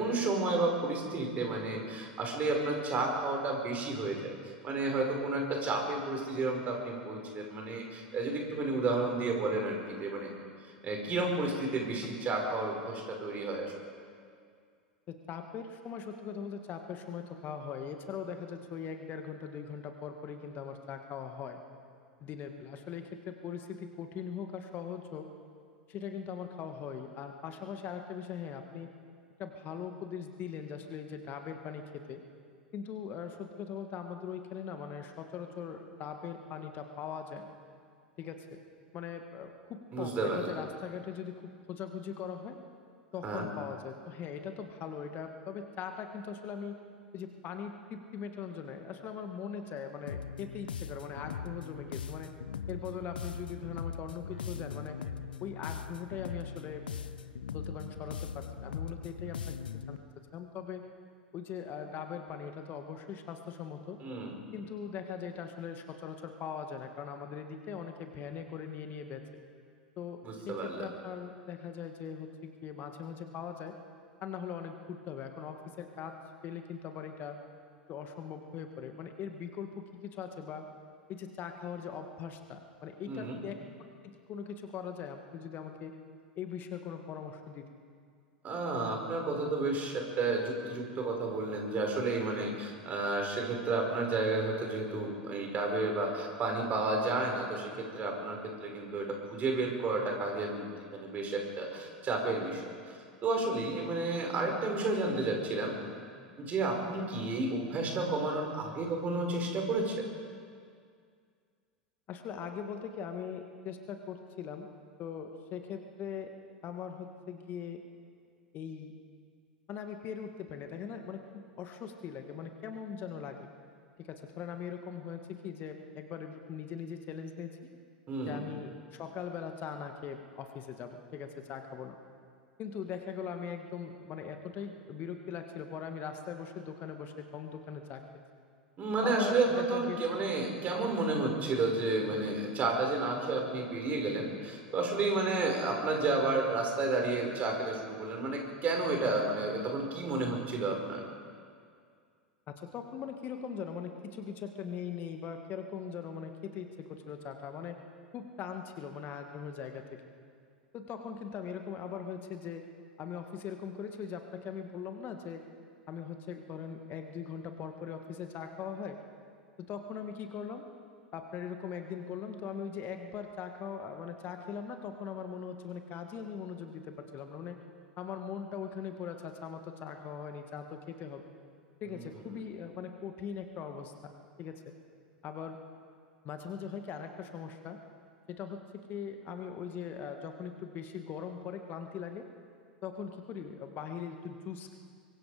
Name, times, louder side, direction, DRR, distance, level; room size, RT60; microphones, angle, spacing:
voice 1, 0.0-4.2 4.6-10.3 10.8-13.7 39.9-40.5 43.2-43.4 64.0-64.4 70.2-70.8 83.1-83.4 88.4-102.6 103.2-105.8 106.4-109.9 128.1-128.4 138.8-151.0, right 2 dB, 30° right, 1 dB, 5.5 m, -31 dB
voice 2, 15.1-21.6 22.2-25.3 25.9-28.9 29.4-32.2 32.7-37.5 38.2-38.6 38.9-42.6 43.1-46.8 47.1-52.3 52.7-55.0 55.4-56.9 57.5-60.0 60.3-60.8 61.3-64.0 64.5-69.2 70.0-73.7 74.2-76.2 76.4-77.4 77.9-80.6 81.1-86.0 86.4-87.7 104.5-104.6 112.1-114.7 115.0-116.3 116.6-117.8 118.5-118.9 119.7-123.5 124.0-127.7 128.3-132.0 132.6-138.0 139.0-140.2 142.1-142.3 149.0-149.2 152.5-157.8 158.1-160.0 160.7-162.7 163.0-165.4 165.9-169.0 169.6-170.7 171.1-177.6 178.0-181.3 181.8-183.9 184.4-184.6 185.2-185.6 186.2-187.8 188.3-192.3 192.8-194.8, left 7 dB, 40° left, 5 dB, 1.9 m, -41 dB
sound 1, 50.1-60.0, left 7 dB, 75° left, 0.8 m, -40 dB
24.0 x 23.5 x 5.1 m, 2.2 s
figure-of-eight pair, 85°, 5 cm